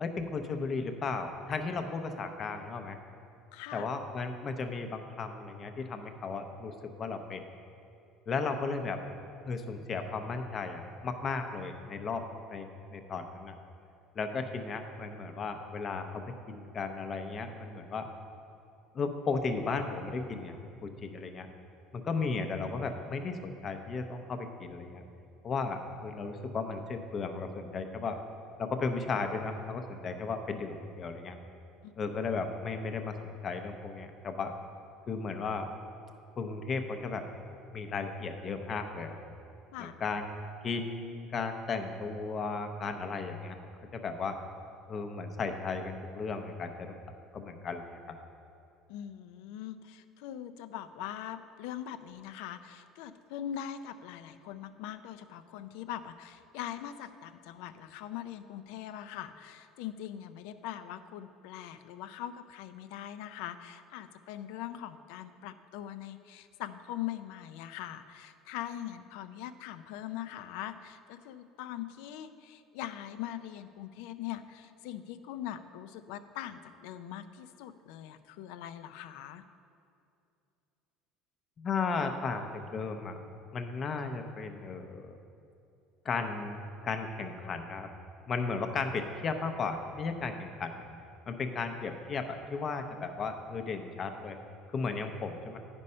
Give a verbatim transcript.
เฮ้ย เป็นคนชลบุรีหรือเปล่า ทั้งที่เราพูดภาษากลาง นึกออกไหม คแ่ต่ว่าะ มัน มันจะมีบางคำ อย่างเงี้ย ที่ทำให้เขาอะรู้สึกว่าเราเป็น แล้วเราก็เลยแบบ เออ สูญเสียความมั่นใจอะมาก ๆ เลยในรอบ ใน ในตอนนั้นน่ะ แล้วก็ทีเนี้ยมันเหมือนว่า เวลาเขาไปกินกัน อะไรเงี้ย มันเหมือนว่า เออ ปกติอยู่บ้านผมไม่ได้กินไง ฟูจิ อะไรเงี้ย มันก็มีอะ แต่เราก็แบบไม่ได้สนใจที่จะต้องเข้าไปกิน อะไรเงี้ย เพราะว่า เออ เรารู้สึกว่ามันสิ้นเปลือง เราสนใจแค่ว่า เราก็เป็นผู้ชายด้วยนะ เราก็สนใจแค่ว่าไปดื่มอย่างเดียว อะไรเงี้ย เออ ก็เลยแบบไม่ ไม่ได้มาสนใจเรื่องพวกเนี้ย แต่ว่าคือเหมือนว่า คนกรุงเทพเขาจะแบบมีรายละเอียดเยอะมากเลย คเห่มือนะ การกิน การแต่งตัว การอะไรอย่างเงี้ย เขาจะแบบว่า เออ เหมือนใส่ใจกันทุกเรื่องในการใช้โทรศัพท์ก็เหมือนกัน ไรเงี้ยครับ อืม คือจะบอกว่าเรื่องแบบนี้นะคะ เกิดขึ้นได้กับหลาย ๆ คนมาก ๆ โดยเฉพาะคนที่แบบว่าย้ายมาจากต่างจังหวัด แล้วเข้ามาเรียนกรุงเทพอะค่ะ จริง ๆ เนี่ยไม่ได้แปลว่าคุณแปลก หรือว่าเข้ากับใครไม่ได้นะคะ อาจจะเป็นเรื่องของการปรับตัวในสังคมใหม่ ๆ อะค่ะ ถ้าอย่างงั้นขออนุญาตถามเพิ่มนะคะ ก็คือตอนที่ย้ายมาเรียนกรุงเทพเนี่ย สิ่งที่คุณน่ะรู้สึกว่าต่างจากเดิมมากที่สุดเลยอะ คืออะไรเหรอคะ? ถ้าต่างจากเดิมอะ มันน่าจะเป็น เอ่อ การ การแข่งขันอะครับ มันเหมือนว่าการเปรียบเทียบมากกว่า ไม่ใช่การแข่งขัน มันเป็นการเปรียบเทียบอะที่ว่าจะแบบว่า เออ เด่นชัดเลย คือเหมือนอย่างผม ใช่ไหม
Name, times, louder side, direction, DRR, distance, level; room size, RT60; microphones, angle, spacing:
voice 1, 0.0-3.0 3.7-7.5 8.3-9.0 9.4-13.5 14.1-18.1 18.9-20.6 20.8-21.5 21.9-25.0 25.4-28.2 28.6-31.4 32.0-33.2 33.4-34.5 35.1-35.7 36.4-37.2 37.7-39.1 39.8-43.6 43.9-44.4 44.9-47.0 47.3-48.2 81.6-83.2 83.5-85.1 86.0-87.9 88.3-90.8 91.3-94.4 94.7-95.6, left 4 dB, 30° left, 6 dB, 0.6 m, -35 dB
voice 2, 3.5-3.9 31.8-31.9 39.7-40.0 48.9-79.4, left 11 dB, 80° left, 11 dB, 0.4 m, -42 dB
9.6 x 5.3 x 5.5 m, 2.6 s
cardioid pair, 150°, 0 cm